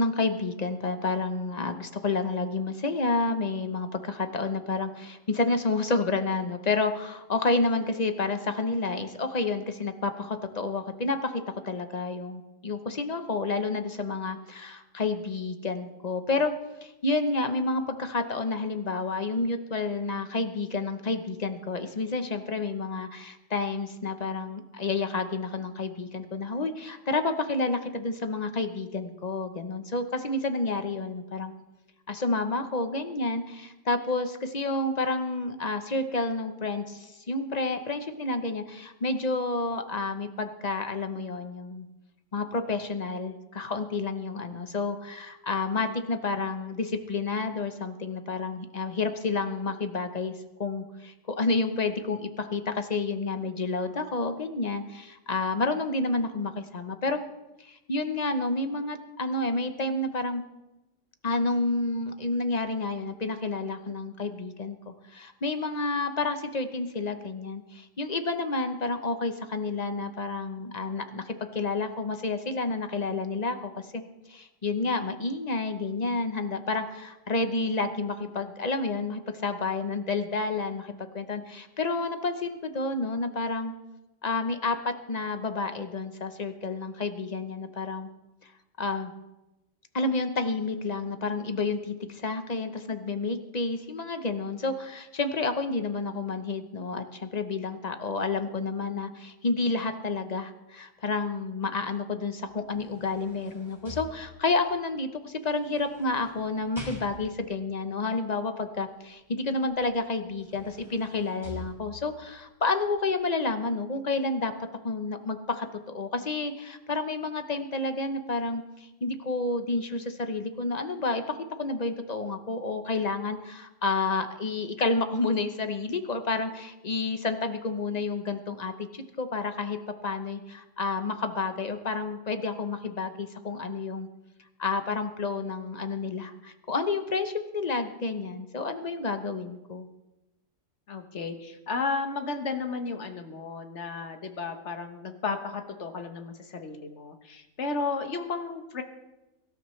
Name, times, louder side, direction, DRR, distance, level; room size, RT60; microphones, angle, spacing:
voice 1, 0.0-16.5 16.8-31.5 32.1-41.9 42.3-50.3 50.6-57.2 57.6-60.4 61.2-74.0 74.3-83.7 84.2-88.1 88.4-88.5 88.8-89.1 89.9-114.5 114.8-134.1 134.6-139.9, left 3 dB, 35° left, 8 dB, 1.0 m, -30 dB
shower door glass slide open close rattle, 102.5-104.7 105.5-107.5 109.8-109.9 110.3-112.3 112.8-113.0, left 1 dB, ahead, 6.9 m, -46 dB
voice 2, 140.9-148.8, left 4 dB, 60° left, 6 dB, 1.5 m, -33 dB
23.5 x 12.5 x 3.3 m, 0.98 s
omnidirectional pair, 1.4 m